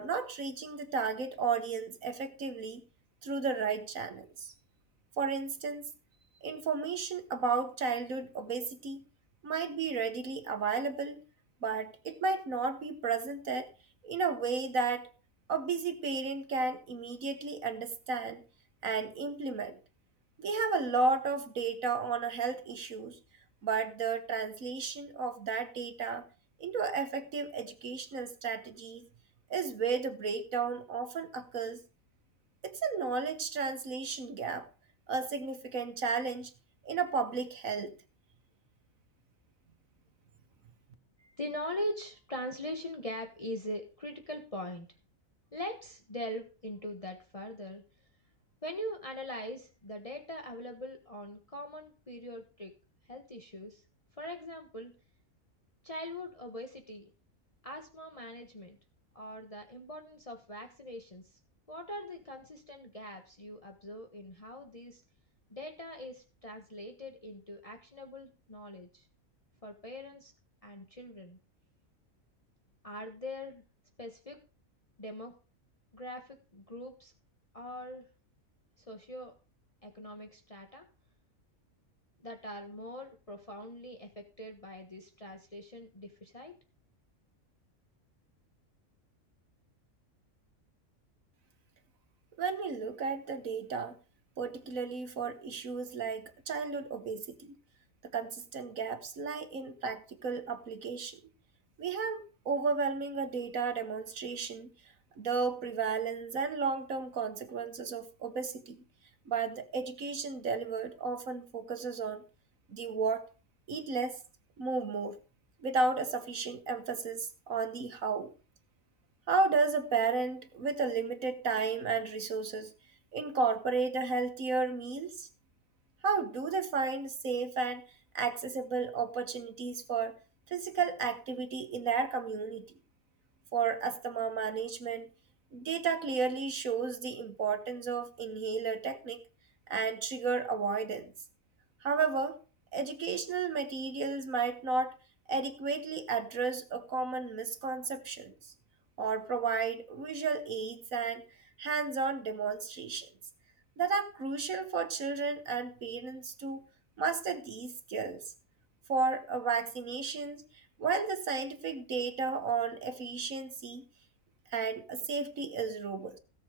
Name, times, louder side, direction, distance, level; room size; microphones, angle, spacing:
voice 1, 0.0-2.8 3.2-4.5 5.2-5.9 6.4-9.0 9.4-11.2 11.6-13.7 14.0-15.1 15.5-18.4 18.8-19.8 20.4-23.2 23.6-26.2 26.6-29.1 29.5-31.8 32.6-34.7 35.1-36.5 36.8-37.9 92.4-93.9 94.4-97.6 98.1-101.2 101.8-104.7 105.2-108.8 109.3-112.2 112.7-113.3 113.7-114.2 114.6-115.2 115.6-118.3 119.3-122.7 123.1-125.3 126.0-127.8 128.1-130.2 130.5-132.6 133.5-135.1 135.5-139.2 139.7-141.1 141.8-142.4 142.7-144.9 145.3-148.3 149.0-151.2 151.6-153.1 153.8-156.6 157.0-158.2 158.9-163.8 164.5-166.2, right 5 dB, 80° right, 1.7 m, -33 dB
voice 2, 41.2-44.9 45.5-47.8 48.6-52.7 53.1-53.8 54.2-54.9 55.8-57.1 57.6-58.8 59.1-61.2 61.7-65.0 65.5-69.0 69.6-70.3 70.6-71.4 72.8-73.6 74.0-74.4 75.0-75.3 75.9-77.1 77.5-78.1 78.9-79.3 79.8-80.9 82.2-86.6, left 1 dB, 25° left, 1.5 m, -42 dB
17.0 x 6.9 x 5.0 m
omnidirectional pair, 1.4 m